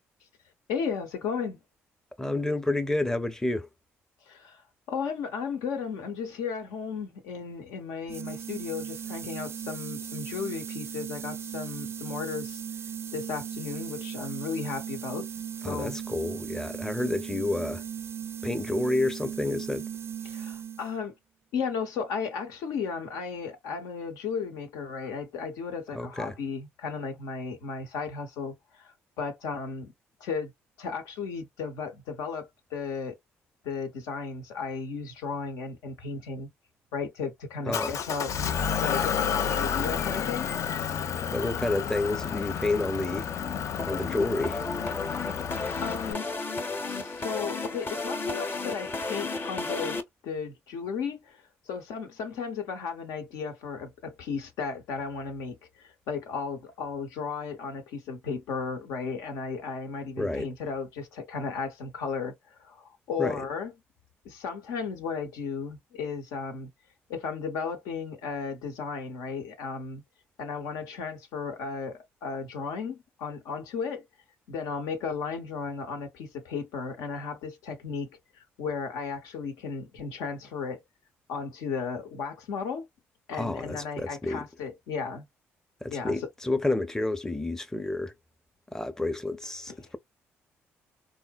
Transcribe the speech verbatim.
Hey, how's it going? I'm doing pretty good. How about you? Oh, I'm I'm good. I'm I'm just here at home in in my my studio, just cranking out some some jewelry pieces. I got some some orders this afternoon, which I'm really happy about. Oh, So, that's cool. Yeah, I heard that you uh, paint jewelry or something. Is that? um, yeah, no. So I actually um I I'm a jewelry maker, right? I I do it as like a Okay. hobby, kind of like my my side hustle. But um to to actually deve develop the the designs, I use drawing and, and painting, right, to to kind of Oh, sketch out the the final idea kind of thing. but what kind of things do you paint on the on the jewelry? Um, so okay, it's not so much that I paint on the the jewelry. So some sometimes if I have an idea for a, a piece that that I want to make, like I'll I'll draw it on a piece of paper, right? And I I might even Right. paint it out just to kind of add some color. Right. Or sometimes what I do is um, if I'm developing a design, right, um, and I want to transfer a, a drawing on onto it, then I'll make a line drawing on a piece of paper, and I have this technique where I actually can can transfer it onto the wax model, and Oh, and that's then I, I that's neat. cast it. Yeah, That's yeah. So neat. So, what kind of materials do you use for your uh, bracelets? It's,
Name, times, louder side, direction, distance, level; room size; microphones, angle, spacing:
voice 1, 0.7-1.6 4.3-4.6 4.9-12.6 13.1-15.3 15.6-16.0 20.2-21.1 21.5-29.9 30.2-30.5 30.8-33.2 33.6-36.5 36.9-38.4 38.8-40.5 45.1-45.2 45.8-46.3 46.8-50.0 50.2-63.7 64.2-66.7 67.1-70.0 70.4-74.0 74.5-78.1 78.4-80.8 81.3-82.9 83.3-85.2 85.9-86.1, left 5 dB, 75° left, 0.8 m, -35 dB
voice 2, 2.2-3.7 15.6-17.8 18.4-19.9 25.9-26.3 37.7-38.0 41.3-43.3 43.9-44.6 60.2-60.5 63.2-63.4 83.3-84.5 85.8-88.1 88.7-90.0, left 2 dB, 10° left, 0.6 m, -29 dB
sound 1, 8.1-21.0, right 8 dB, 45° right, 0.4 m, -37 dB
Motor vehicle (road) / Engine, 37.7-46.1, left 8 dB, 55° left, 0.4 m, -31 dB
sound 2, 43.1-50.0, left 3 dB, 35° left, 0.8 m, -34 dB
3.7 x 2.1 x 2.2 m
hypercardioid pair, 50°, 6 cm